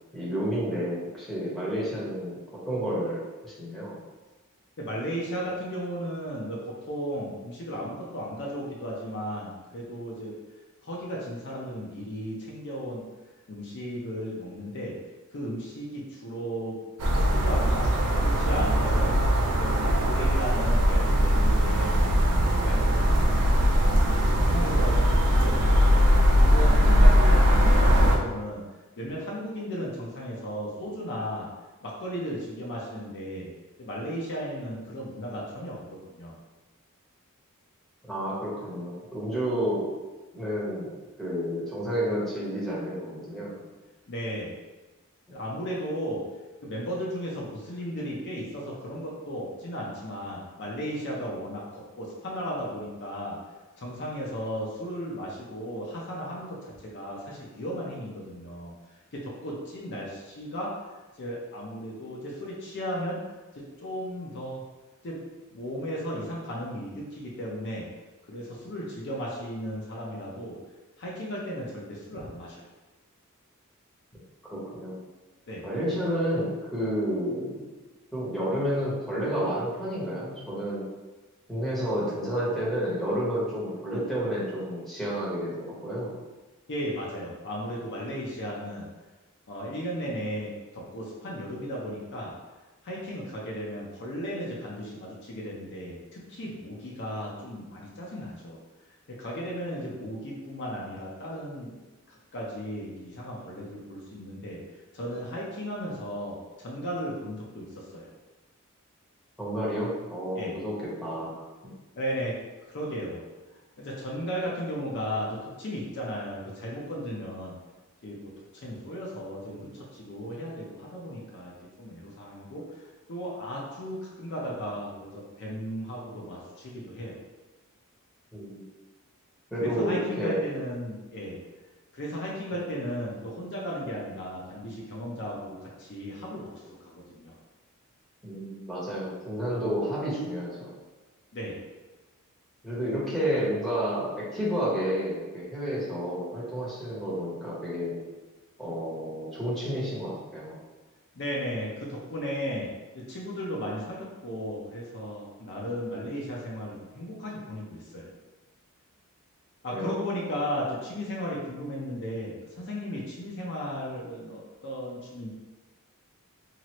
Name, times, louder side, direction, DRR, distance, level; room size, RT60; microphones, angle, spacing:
voice 1, 0.1-2.4 2.6-4.0 38.1-39.9 40.3-40.9 41.2-43.6 74.5-75.0 75.6-77.7 78.1-80.9 81.5-86.2 109.4-111.4 128.3-128.6 129.5-130.4 132.5-132.6 138.2-140.7 142.6-148.0 148.6-150.6 159.7-160.0, equal, ahead, -8 dB, 0.9 m, -30 dB
voice 2, 4.8-10.3 10.8-13.0 13.5-15.0 15.3-17.9 18.2-19.2 19.5-23.4 24.1-25.9 26.3-28.7 29.0-31.5 31.8-33.5 33.8-36.3 44.1-44.5 45.3-46.2 46.6-53.4 53.8-58.7 59.1-60.8 61.2-63.3 63.5-64.6 65.0-65.2 65.5-67.9 68.3-70.5 71.0-72.7 75.5-75.6 86.7-88.9 89.5-92.3 92.8-98.6 99.1-101.7 102.1-104.6 104.9-108.1 110.4-110.5 111.9-112.4 112.7-113.2 113.8-117.5 118.0-127.2 129.6-131.4 131.9-137.4 141.3-141.6 151.1-152.7 152.9-158.1 159.6-165.3, equal, 55° left, -4 dB, 0.6 m, -35 dB
sound 1, 17.0-28.2, equal, 90° right, 0.5 m, -20 dB
2.8 x 2.5 x 3.0 m, 1.2 s
head